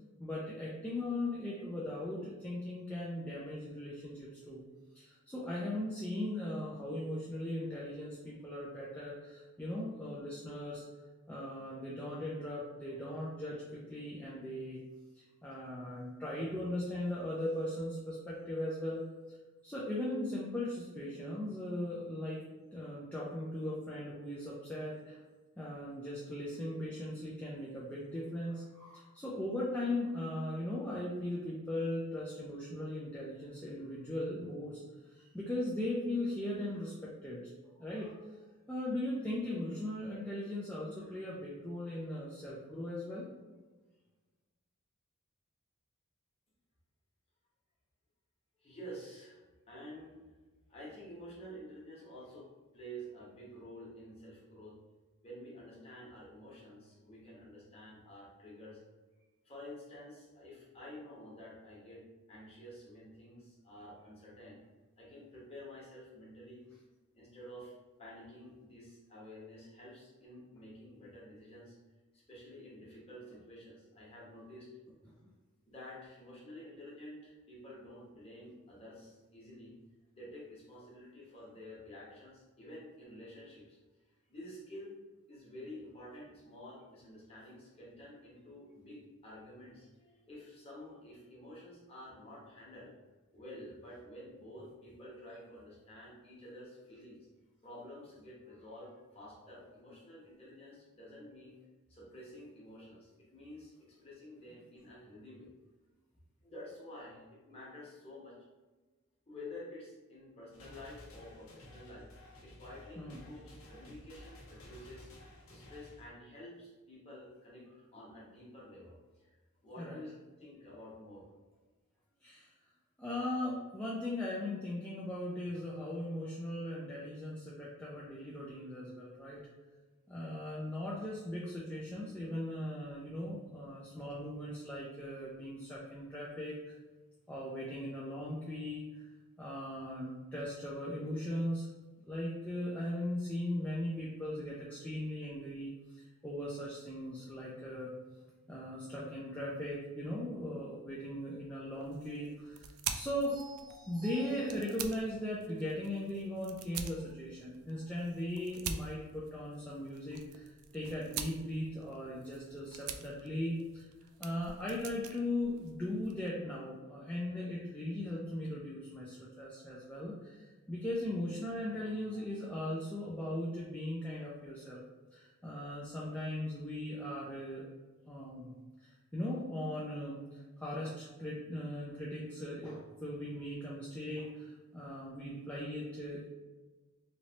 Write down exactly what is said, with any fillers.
but acting on it without thinking can damage relationships too. So I haven't seen uh, how emotionally intelligent people are better, you know, uh, listeners. Uh, they don't interrupt, they don't judge quickly, and they uh, try to understand the other person's perspective as well. So even in simple situations, uh, like uh, talking to a friend who is upset, and just listening patiently can make a big difference. So over time, uh, you know, I feel people trust emotionally intelligence individual more because they feel heard and respected, right? Uh, do you think emotional intelligence also play a big role in uh, self grow as well? Yes, and I think emotional intelligence also plays a big role in self growth. When we understand our emotions, we can understand our triggers. For instance, if I know that I get anxious when things are uncertain, I can prepare myself mentally instead of panicking. This awareness helps in making better decisions, especially in difficult situations. I have noticed that emotionally intelligent people don't blame others easily. They take responsibility for their reactions, even in relationships. This skill is very important. Small misunderstandings can turn into big arguments if some if emotions are not handled well. But when both people try to understand each other's feelings, problems get resolved faster. Emotional intelligence doesn't mean suppressing emotions, it means expressing them in a healthy way. That's why it matters so much, whether it's in personal life or professional life. It quietly Hmm. improves communication, reduces stress, and helps people connect on a deeper level. What do you Right. think about more? Uh, one thing I have been thinking about is how emotional intelligence affect our daily routines as well, right? Uh, not just big situations, even uh, you know, uh, small movements like uh, being stuck in traffic or waiting in a long queue uh, test our emotions. Like uh, I haven't seen many people get extremely angry over such things like uh, uh, stuck in traffic, you know, uh, waiting in a long queue. So they recognize that getting angry won't change the situation. Instead, they might put on some music, take a deep breath, or just uh, separately. Uh, I try to do that now, uh, and it really helps me reduce my stress as well. Because emotional intelligence is also about being kind of yourself. Uh, sometimes we are, uh, um, you know, on uh, harassed crit- uh, critics. Uh, if we make a mistake, uh, we reply it. Uh,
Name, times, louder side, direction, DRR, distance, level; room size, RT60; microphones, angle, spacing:
voice 1, 0.2-4.6 4.9-10.8 11.3-14.8 15.2-19.4 19.6-22.4 22.7-25.2 25.6-37.5 37.8-38.3 38.7-43.3 113.0-113.2 119.8-120.0 122.2-122.5 123.0-129.4 130.1-136.8 137.3-139.0 139.4-141.7 142.0-147.9 148.5-163.9 164.2-174.8 175.1-177.6 178.1-178.5 178.8-186.3, left 1 dB, 5° left, -7 dB, 0.3 m, -39 dB
voice 2, 48.6-50.3 50.7-52.5 52.7-54.7 55.2-58.8 59.4-64.6 65.0-66.7 67.1-67.7 68.0-71.7 72.1-74.7 75.7-79.7 80.1-83.8 84.0-84.9 85.3-92.9 93.3-97.3 97.6-101.6 101.9-105.5 106.4-108.4 109.3-119.4 119.6-121.3, left 1 dB, 25° left, -6 dB, 1.1 m, -50 dB
sound 1, 110.5-116.1, left 1 dB, 70° left, 0.8 m, -54 dB
sound 2, 151.7-166.3, right 7 dB, 80° right, 0.3 m, -46 dB
3.1 x 2.6 x 2.8 m, 1.2 s
head